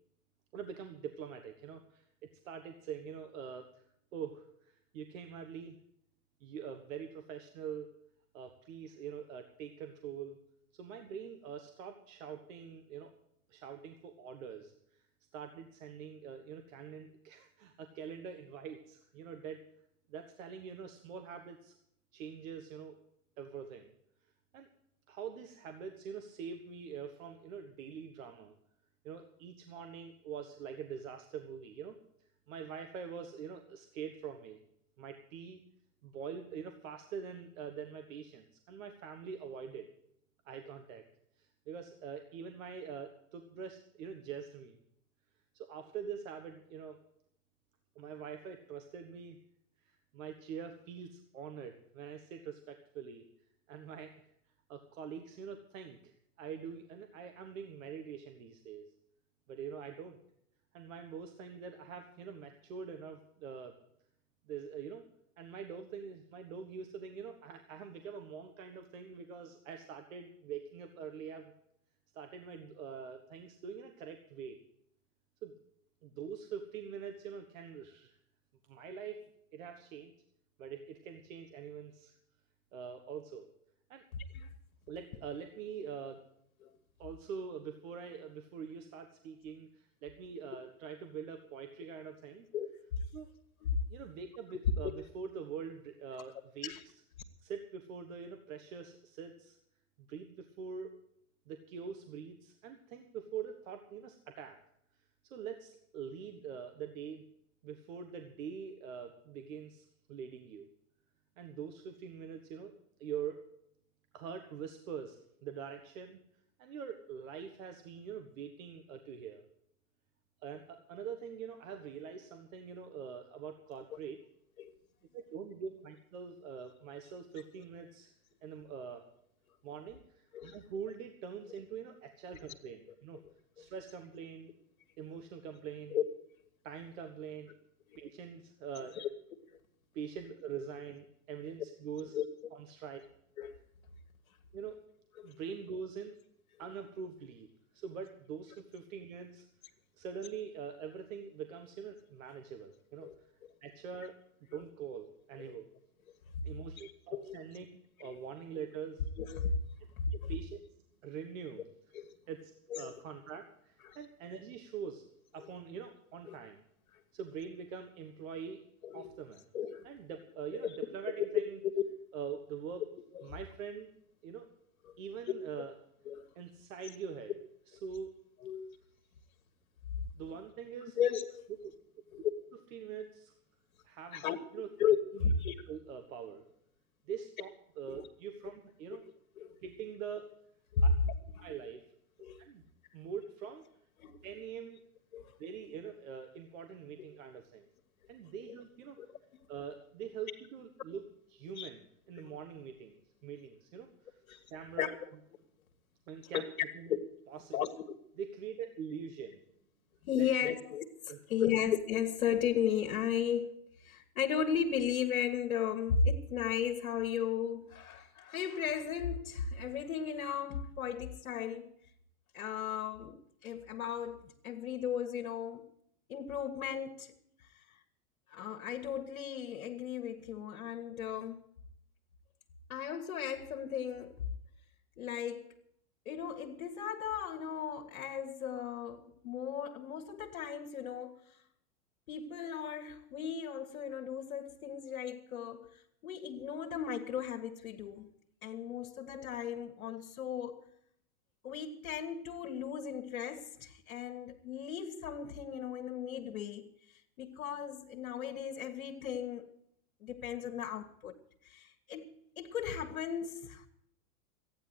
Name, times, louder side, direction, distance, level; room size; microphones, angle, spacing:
voice 1, 0.5-2.0 2.4-3.8 4.1-5.8 6.4-7.9 8.3-10.4 10.7-13.1 13.5-15.0 15.3-19.6 20.1-21.7 22.1-23.0 23.4-23.9 24.5-24.7 25.1-28.5 29.0-31.9 32.5-34.6 35.0-35.6 36.0-39.9 40.4-41.0 41.4-44.8 45.5-47.0 47.9-49.4 49.9-53.3 53.7-54.3 54.7-56.1 56.4-58.9 59.5-60.2 60.7-63.8 64.5-65.0 65.4-71.5 72.1-74.6 75.4-75.5 76.0-78.1 78.7-79.2 79.5-80.1 80.6-82.2 82.7-83.5 83.9-84.0 84.9-86.2 87.0-92.5 93.1-93.3 93.9-96.7 97.4-99.6 100.0-101.0 101.5-104.6 105.3-107.2 107.6-110.7 111.4-112.7 113.0-113.4 114.1-116.2 116.6-119.4 120.4-124.2 125.1-128.1 128.4-129.0 129.6-133.2 133.6-134.5 135.0-136.0 136.6-137.5 138.0-139.1 139.9-142.1 142.5-143.0 144.5-144.8 145.2-146.2 146.6-147.5 147.7-149.5 150.0-153.1 153.6-154.2 154.5-155.7 156.4-157.7 158.0-159.1 160.3-160.6 161.0-161.6 162.3-165.0 165.3-166.6 167.1-168.6 168.9-169.4 169.8-171.6 172.1-172.8 173.2-173.9 174.2-174.5 175.0-175.7 176.3-177.3 177.7-178.1 180.1-181.0 181.6-181.7 182.7-183.3 183.8-184.2 184.5-184.7 185.1-185.2 185.7-186.4 187.1-187.5 187.8-189.0 189.6-190.3 191.4-191.8 192.4-192.6 192.9-193.6 194.2-194.8 195.4-197.7 198.1-199.0 199.5-201.8 202.1-204.1 204.5-204.9 206.1-206.4 206.7-206.9 207.3-207.7 208.2-209.4 210.2-210.6 211.1-211.2, right 7 dB, 65° right, 1.6 m, -44 dB
voice 2, 156.8-157.4 158.0-158.2 159.2-159.6 160.0-160.3 161.9-162.2 162.7-163.0 163.8-164.0 165.4-165.5 166.3-166.4 168.8-169.1 169.5-169.9 170.5-170.8 171.6-171.7 173.1-173.3 176.1-176.2 178.4-178.8 181.0-181.5 182.1-182.3 184.1-184.4 184.8-185.5 187.9-188.1 189.4-189.6 190.7-190.9 191.4-191.5 192.2-192.4 194.0-194.2 195.1-195.3 199.0-199.1 201.6-201.7 202.2-202.3 204.3-204.4 204.8-204.9 206.9-207.0 207.5-207.7 210.0-221.7 222.3-225.7 226.1-227.1 228.3-231.4 232.7-234.2 235.0-235.5 236.0-241.3 242.1-248.1 248.4-250.6 251.4-256.7 257.2-259.5 260.0-261.2 261.4-263.7, left 7 dB, 80° left, 1.4 m, -35 dB
14.5 x 9.6 x 8.0 m
hypercardioid pair, 115°, 42 cm